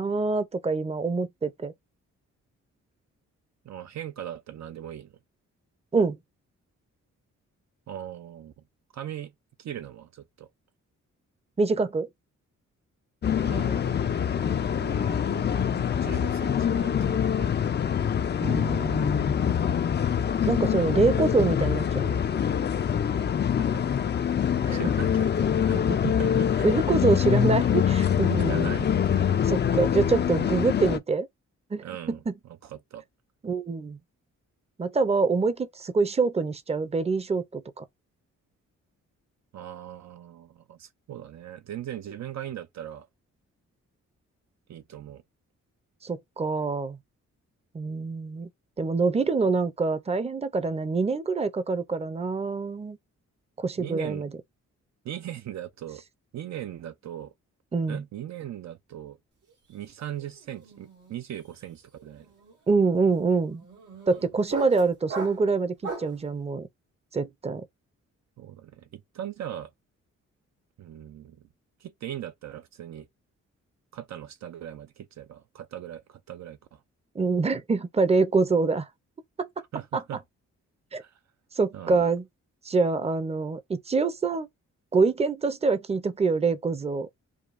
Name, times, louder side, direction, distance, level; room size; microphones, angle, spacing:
voice 1, 0.0-1.7 5.9-6.2 11.6-12.1 18.4-19.3 20.5-22.2 24.7-24.8 25.7-26.0 26.6-28.8 29.3-31.3 31.7-32.3 33.4-34.0 34.8-37.8 46.0-47.0 47.7-48.5 48.8-53.0 53.6-54.3 57.7-58.0 62.7-63.7 64.1-66.7 67.1-67.6 77.1-78.9 79.4-79.5 79.9-80.0 80.9-81.0 81.5-82.3 82.6-84.5 84.9-87.1, right 4 dB, 20° right, 0.6 m, -25 dB
voice 2, 3.6-5.1 7.9-8.5 8.9-9.3 9.6-10.5 13.4-14.3 14.7-17.5 23.6-23.8 24.7-26.7 28.5-28.8 31.8-32.2 32.6-33.0 39.5-43.1 44.7-45.2 53.8-54.3 55.0-56.0 56.3-57.3 57.9-59.2 59.7-62.3 64.1-64.2 68.4-69.7 70.8-71.4 71.8-73.1 73.9-76.8 79.7-80.2 81.0-81.1 81.7-82.0, right 11 dB, 65° right, 0.5 m, -39 dB
sound 1, 13.2-31.0, left 8 dB, 35° left, 0.4 m, -25 dB
sound 2, 59.4-59.7 60.0-66.2, right 3 dB, 90° right, 1.9 m, -40 dB
4.9 x 2.3 x 2.5 m
cardioid pair, 80°, 31 cm